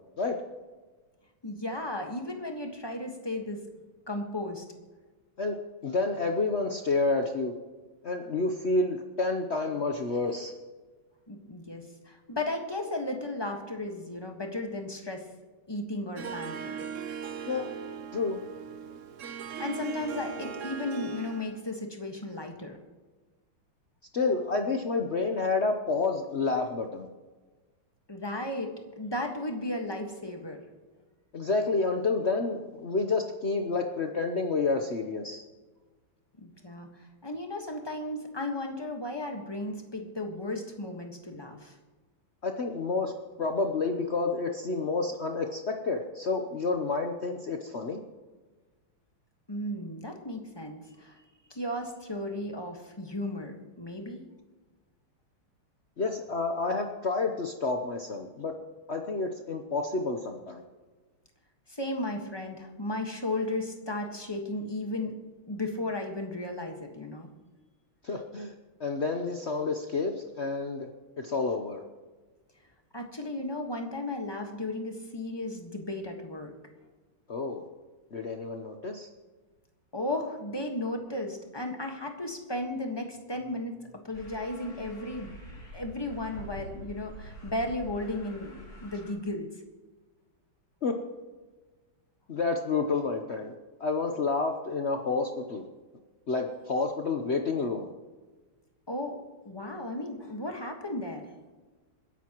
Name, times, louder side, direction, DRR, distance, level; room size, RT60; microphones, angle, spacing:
voice 1, 1.4-3.6 4.1-4.6 11.3-15.2 15.7-16.9 19.6-22.8 28.1-30.6 36.4-36.9 37.2-41.7 49.5-51.2 51.5-54.2 61.7-65.2 65.5-67.3 72.9-76.5 79.9-83.8 84.0-85.3 85.7-89.5 98.9-99.2 99.4-101.2, left 1 dB, 15° left, 3 dB, 1.1 m, -35 dB
voice 2, 5.8-7.5 8.0-10.5 17.5-17.7 18.1-18.4 24.1-27.1 31.3-35.4 42.4-43.1 43.4-48.0 56.0-58.5 58.9-60.6 68.0-68.5 68.8-70.9 71.2-71.8 77.3-77.7 78.1-79.1 90.8-91.0 92.3-93.5 93.8-95.6 96.3-97.9, left 3 dB, 70° left, 4 dB, 0.6 m, -29 dB
Harp, 16.2-21.6, right 7 dB, 80° right, 0.6 m, -39 dB
sound 1, 84.1-89.1, equal, 45° left, 3.6 m, -46 dB
27.0 x 10.5 x 3.0 m, 1.3 s
omnidirectional pair, 2.4 m